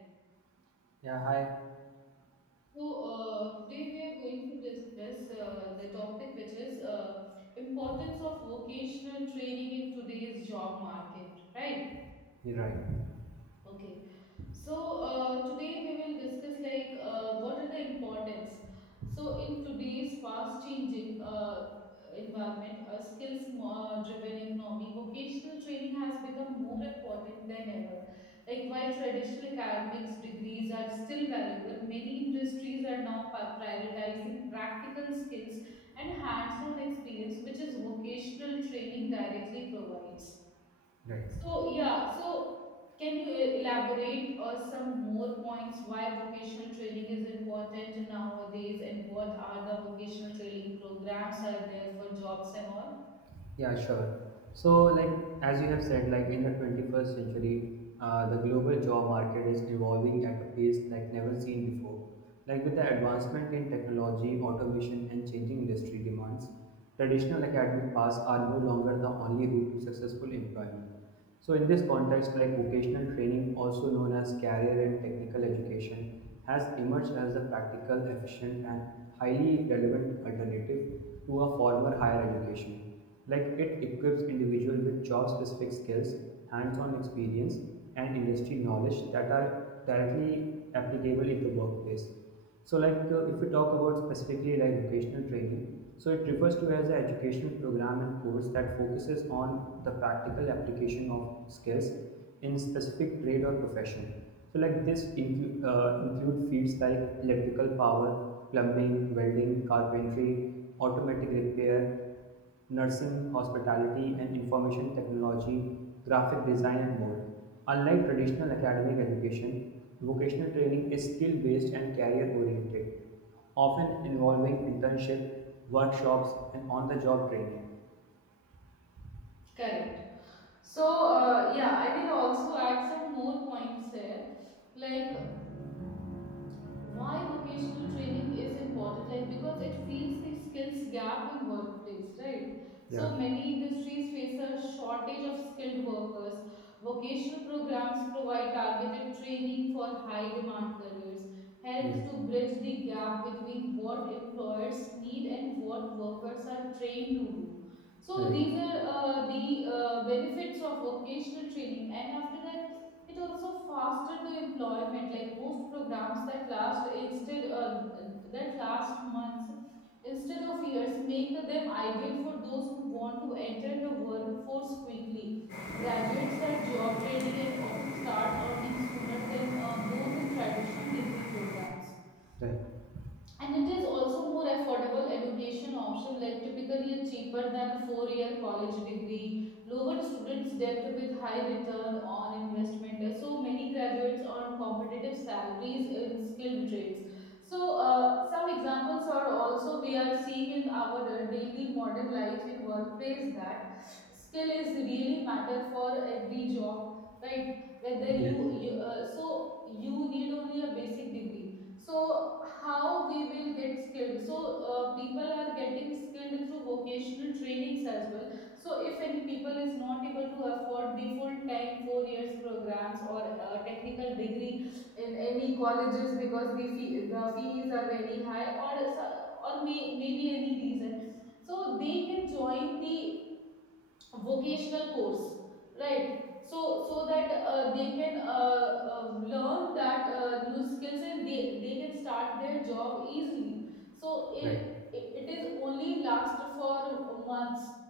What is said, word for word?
Yeah, hi. So, uh, today we are going to discuss uh, the topic which is uh, importance of vocational training in today's job market, right? You're right. Okay. So, uh, today we will discuss like uh, what are the importance. So, in today's fast changing uh, environment, a skills uh, driven economy, vocational training has become more important than ever. Like while traditional academics degrees are still valuable, many industries are now pa- prioritizing practical skills and hands-on experience, which is vocational training directly provides. Right. So yeah, so can you e- elaborate uh, some more points why vocational training is important nowadays and what are the vocational training programs are there for jobs and all? Yeah, sure. So, like as you have said, like in the twenty-first century, uh, the global job market is evolving at a pace like never seen before. Like with the advancement in technology, automation, and changing industry demands, traditional academic paths are no longer the only route to successful employment. So, in this context, like vocational training, also known as career and technical education, has emerged as a practical, efficient, and highly relevant alternative to a former higher education. Like it equips individual with job specific skills, hands-on experience, and industry knowledge that are directly applicable in the workplace. So like uh, if we talk about specifically like vocational training, so it refers to as an educational program and course that focuses on the practical application of skills in specific trade or profession. So like this include uh, include fields like electrical power, plumbing, welding, carpentry, automatic repair, nursing, hospitality, and information technology, graphic design, and more. Unlike traditional academic education, vocational training is skill based and career oriented, often involving internship, workshops, and on the job training. Correct. So uh, yeah, I will also add some more points here. Like why vocational training is important, like because it fills the skills gap in workplace, right? So Yeah. many industries face a shortage of skilled workers. Vocational programs provide targeted training for high demand careers, helps Mm. to bridge the gap between what employers need and what workers are trained to do. So Right. these are uh, the uh, benefits of vocational training. And after that, it also faster to employment, like most programs that last instead uh, that last months instead of years make them ideal for those who want to enter the workforce quickly. Graduates get job training and often start earning sooner than uh, those in traditional degree programs. Right. And it is also more affordable education option, like typically a cheaper than a four year college degree, lower students debt with high return on investment. So many graduates earn competitive salaries in skilled trades. So uh, some examples are also we are seeing in our uh, daily modern life in workplace that skill is really matter for every job, right? Whether Yes. you, you uh, so you need only a basic degree. So how we will get skilled? So uh, people are getting skilled through vocational trainings as well. So if any people is not able to afford the full time four years programs or uh, technical degree in any colleges because the fee the fees are very high, or so- or may maybe any reason, so they can join the vocational course, right? So so that uh, they can uh, uh, learn that uh, new skills and they they can start their job easily. So it, Right. it, it is only last for months.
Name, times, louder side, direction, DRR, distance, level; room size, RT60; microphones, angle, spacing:
voice 1, 1.0-1.5 12.4-13.0 14.4-14.5 26.4-26.6 41.1-41.3 53.6-54.1 54.6-55.2 55.4-57.6 58.0-62.0 62.5-66.4 67.0-70.9 71.5-76.1 76.5-78.8 79.2-80.8 81.3-82.8 83.3-86.1 86.5-87.6 87.9-89.5 89.8-90.4 90.7-92.0 92.7-95.6 96.0-101.2 101.6-101.9 102.4-104.1 104.5-108.1 108.5-110.4 110.8-111.9 112.7-115.7 116.1-117.2 117.7-119.6 120.0-122.8 123.6-125.2 125.7-126.3 126.5-127.6 142.9-143.1 151.8-152.0 158.2-158.3 182.4-182.6 208.1-208.3 244.4-244.6, right 4 dB, 85° right, 5 dB, 0.3 m, -30 dB
voice 2, 2.7-7.1 7.6-11.3 11.5-11.8 13.6-14.0 14.6-18.5 19.2-21.6 21.9-40.3 41.4-42.4 43.0-52.9 129.6-129.9 130.2-135.2 136.8-142.4 143.0-151.2 151.6-157.5 158.0-162.6 163.1-169.4 170.0-175.3 175.7-181.9 183.4-204.0 204.3-206.8 207.2-211.5 211.8-230.9 231.4-233.1 234.1-235.3 235.7-236.1 236.4-243.5 244.0-244.6 244.9-247.7, equal, 5° right, -9 dB, 0.9 m, -35 dB
sound 1, 135.1-140.4, right 1 dB, 30° right, 1.4 m, -42 dB
sound 2, 175.5-181.7, left 1 dB, 55° left, 0.5 m, -39 dB
3.8 x 2.2 x 2.8 m, 1.3 s
head